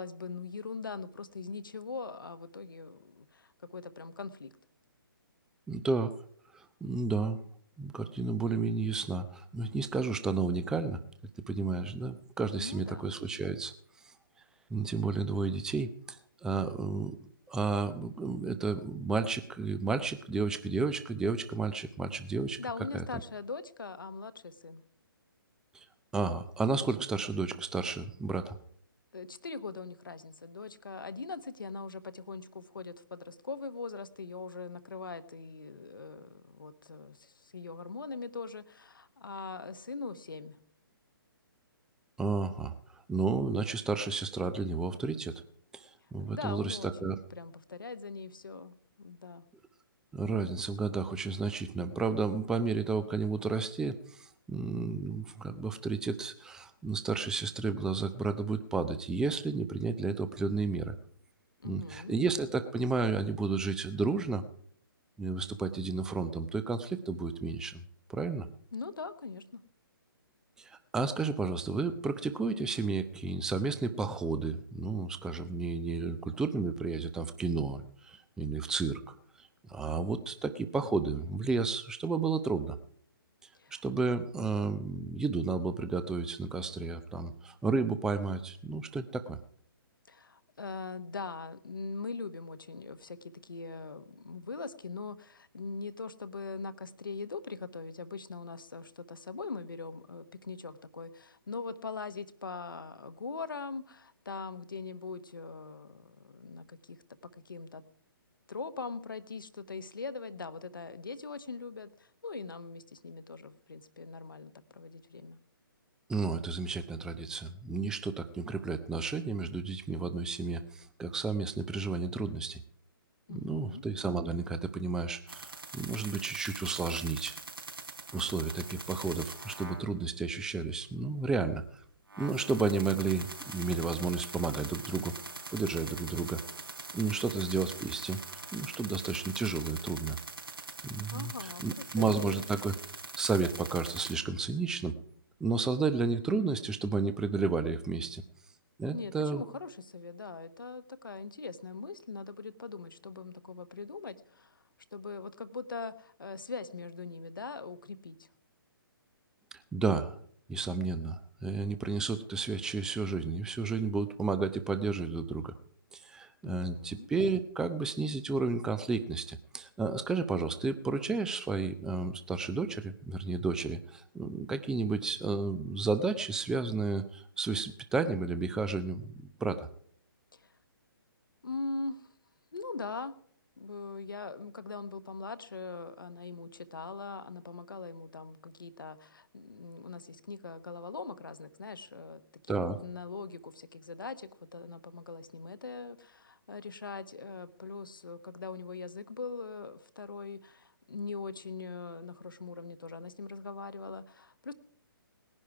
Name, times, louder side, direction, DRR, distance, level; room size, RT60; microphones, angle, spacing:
voice 1, 0.0-4.5 12.6-13.1 22.6-24.8 29.1-40.6 46.2-49.4 61.6-62.1 68.7-69.6 83.6-83.8 90.1-107.8 108.5-115.4 123.3-123.8 141.1-142.5 148.9-154.6 154.9-158.3 166.4-167.1 180.3-180.5 181.4-182.0 182.5-183.1 183.6-204.5, left 4 dB, 60° left, 14 dB, 1.2 m, -41 dB
voice 2, 5.7-6.2 6.5-7.4 7.8-11.0 11.5-13.7 14.7-17.2 17.5-22.6 22.9-23.1 26.1-28.5 42.2-42.7 43.1-45.3 45.7-47.2 50.1-61.0 61.6-64.4 65.2-67.8 68.1-68.5 70.6-82.8 83.7-89.4 116.1-122.6 123.3-125.5 125.7-127.4 128.1-131.6 132.2-135.1 135.5-136.4 136.9-138.2 138.5-140.2 140.8-141.3 141.6-142.7 143.2-144.9 145.4-148.2 148.8-149.4 159.7-160.1 160.5-165.5 165.9-179.7 192.5-192.8, right 4 dB, 5° right, 11 dB, 0.7 m, -32 dB
Electrical Noise Recorded With Telephone Pick-up, 125.3-129.8 131.8-131.9 132.1-144.1, right 3 dB, 75° right, 4.1 m, -44 dB
19.5 x 11.0 x 4.8 m, 0.62 s
figure-of-eight pair, 135°, 12 cm